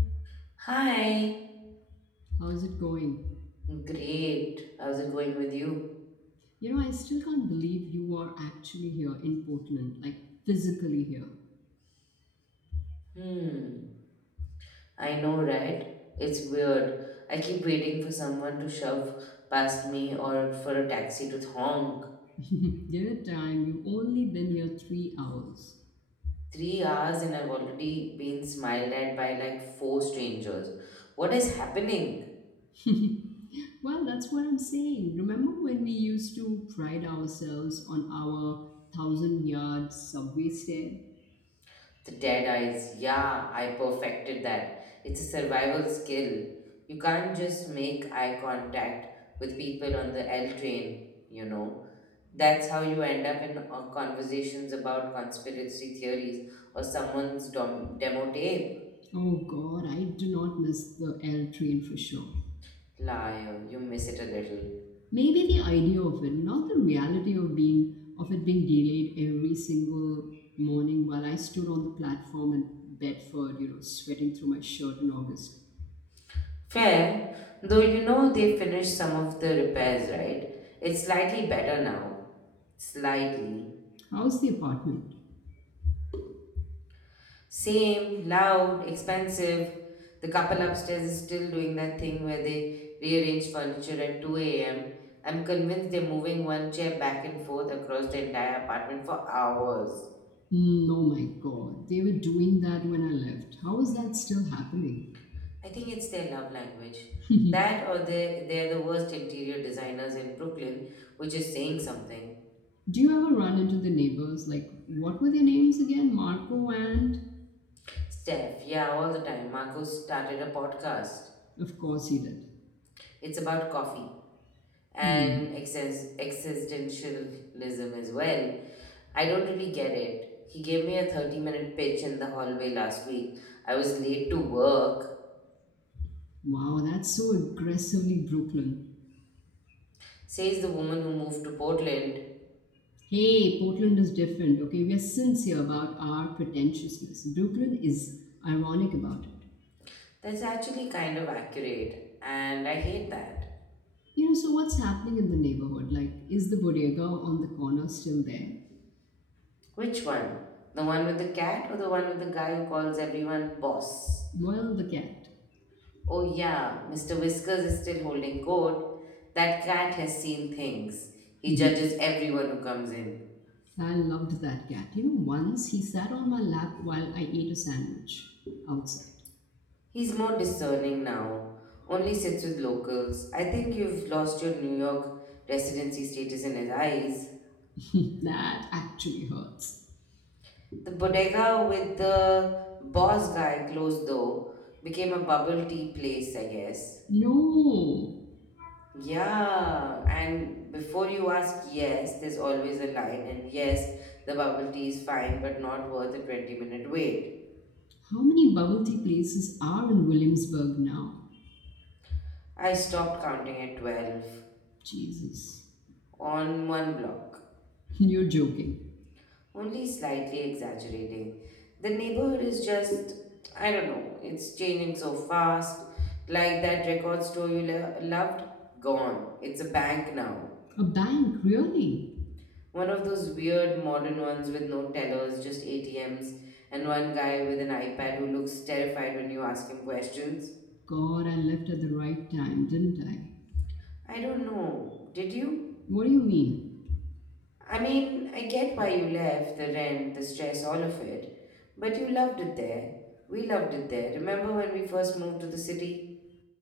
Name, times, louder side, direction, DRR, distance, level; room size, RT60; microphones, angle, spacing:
voice 1, 0.6-1.4 3.7-4.5 4.8-5.8 13.1-13.9 14.6-15.8 16.2-22.0 26.5-32.2 41.7-41.8 42.1-46.4 46.9-49.0 49.4-50.9 51.3-51.7 52.3-58.7 63.0-64.7 76.3-76.4 76.7-80.4 80.8-82.2 82.8-83.7 86.1-86.3 87.2-89.7 90.2-94.8 95.2-100.0 105.6-107.0 107.5-112.3 117.9-118.0 118.2-121.2 123.0-124.0 124.9-130.2 130.5-135.1 140.0-142.2 149.9-151.9 152.2-153.3 159.8-160.3 160.7-164.2 166.1-168.8 169.3-171.0 171.4-173.1 176.8-176.9 178.5-178.6 179.9-181.4 181.9-185.1 185.5-187.1 190.7-194.4 194.8-196.8 198.9-207.2 212.6-214.4 216.2-217.2 219.5-221.3 221.8-223.1 223.5-228.4 228.7-230.5 232.7-236.3 236.7-240.4 244.1-245.6 247.7-251.2 251.8-252.9 253.3-256.0, equal, 10° left, -2 dB, 2.3 m, -30 dB
voice 2, 2.4-3.2 6.6-10.1 10.5-11.3 22.4-25.7 32.8-33.1 33.5-38.6 38.9-41.0 59.1-62.4 64.0-64.1 65.1-70.2 70.6-75.5 84.1-85.1 100.5-105.0 107.2-107.6 112.9-117.2 121.6-122.4 125.0-125.4 136.4-138.8 143.1-148.1 148.4-149.3 154.2-158.6 164.3-165.1 171.5-171.7 173.8-178.3 178.7-179.0 187.8-189.7 197.1-198.1 198.6-199.2 208.1-211.2 214.8-215.6 217.9-218.8 230.8-232.0 240.9-243.3 245.9-246.6, left 2 dB, 55° left, 5 dB, 0.6 m, -28 dB
8.3 x 7.1 x 5.2 m, 1.1 s
head